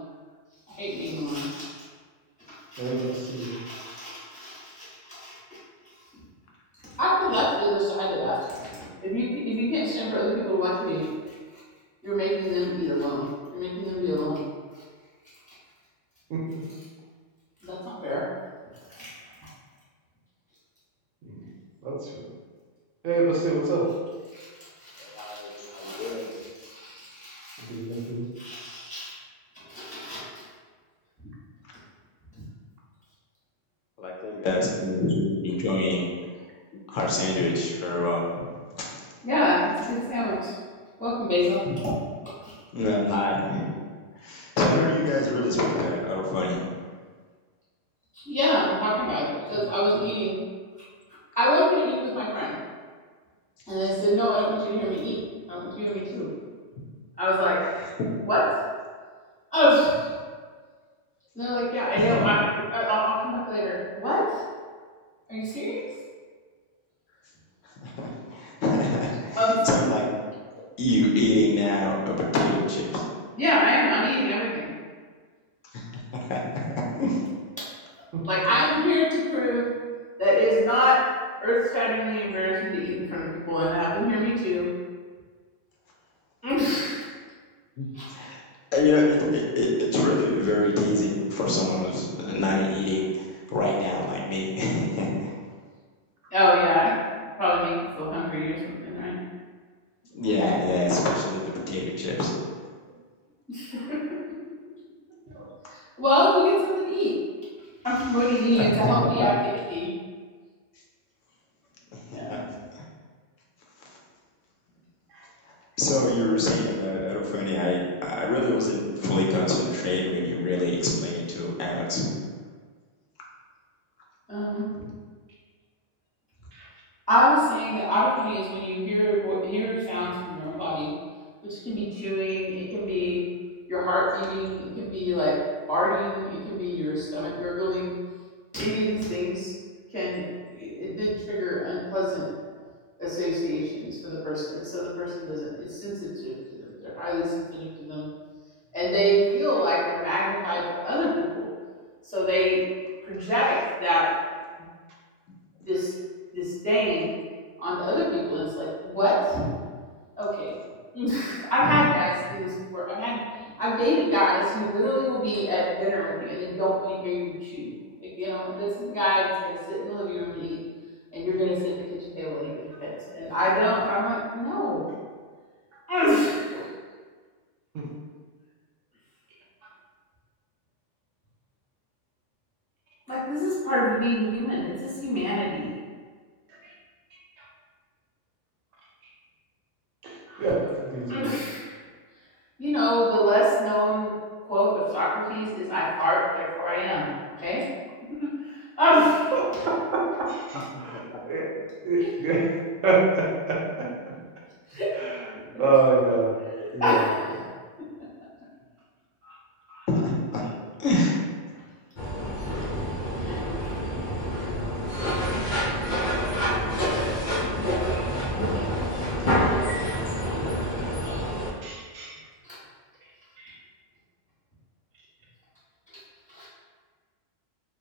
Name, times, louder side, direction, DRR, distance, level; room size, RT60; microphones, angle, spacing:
voice 1, 0.7-1.7 2.7-5.4 7.0-8.4 9.0-11.1 12.0-14.4 17.6-17.8 18.0-18.2 18.9-19.1 19.4-19.5 24.6-27.6 28.3-29.2 29.7-30.4 32.4-32.5 34.6-34.7 39.2-40.6 41.0-41.9 42.4-42.5 48.3-50.3 51.4-52.5 53.7-55.2 55.5-56.3 57.2-57.6 58.2-58.4 59.5-60.1 61.3-64.4 65.3-65.8 69.3-69.7 73.3-74.7 78.2-79.7 80.2-81.0 81.4-84.7 86.4-87.1 87.9-88.3 96.3-96.9 97.4-99.1 103.5-104.2 105.7-107.1 107.8-109.9 112.1-112.4 124.3-124.6 127.1-130.9 131.5-133.2 133.7-135.3 135.7-137.9 138.5-139.5 139.9-140.2 140.5-142.2 143.0-145.9 146.2-146.3 146.6-148.1 148.7-151.5 152.1-152.6 153.0-154.1 154.6-154.7 155.7-155.9 156.3-157.1 157.6-159.4 160.2-160.5 160.9-163.2 163.6-167.7 168.0-170.6 171.1-174.8 175.9-176.7 183.1-185.7 191.1-191.7 192.6-194.1 194.4-197.1 197.4-197.6 198.2-199.3 202.0-202.1 204.7-204.9 206.8-207.4 213.2-213.4 226.3-226.5, equal, 5° left, -11 dB, 1.0 m, -25 dB
voice 2, 2.8-3.6 16.3-16.7 21.2-21.4 21.8-22.3 23.0-23.9 27.6-28.3 49.5-49.6 78.1-78.3 105.3-105.5 126.5-126.7 176.5-176.7 177.7-177.9 190.0-191.3 199.3-201.5 201.8-204.2 205.0-207.0 209.3-209.4 219.4-219.6 220.0-220.2 220.6-220.7 221.6-222.2 223.4-223.5, right 3 dB, 85° right, -3 dB, 1.0 m, -26 dB
voice 3, 25.0-26.3 34.0-36.1 36.9-38.5 38.9-39.0 41.7-41.8 42.7-43.7 44.2-46.7 58.0-58.1 62.0-62.3 67.8-69.4 69.6-70.0 70.8-73.0 75.7-76.0 76.3-76.7 77.0-77.2 87.8-88.4 88.7-95.3 100.1-102.3 108.5-108.9 109.2-109.3 112.1-112.4 112.7-112.8 115.8-122.1 161.6-161.8 209.9-210.5 210.8-211.2, left 2 dB, 85° left, -2 dB, 1.0 m, -25 dB
sound 1, 212.0-221.5, equal, 55° left, 0.6 m, -27 dB
3.0 x 2.3 x 2.5 m, 1.5 s
omnidirectional pair, 1.3 m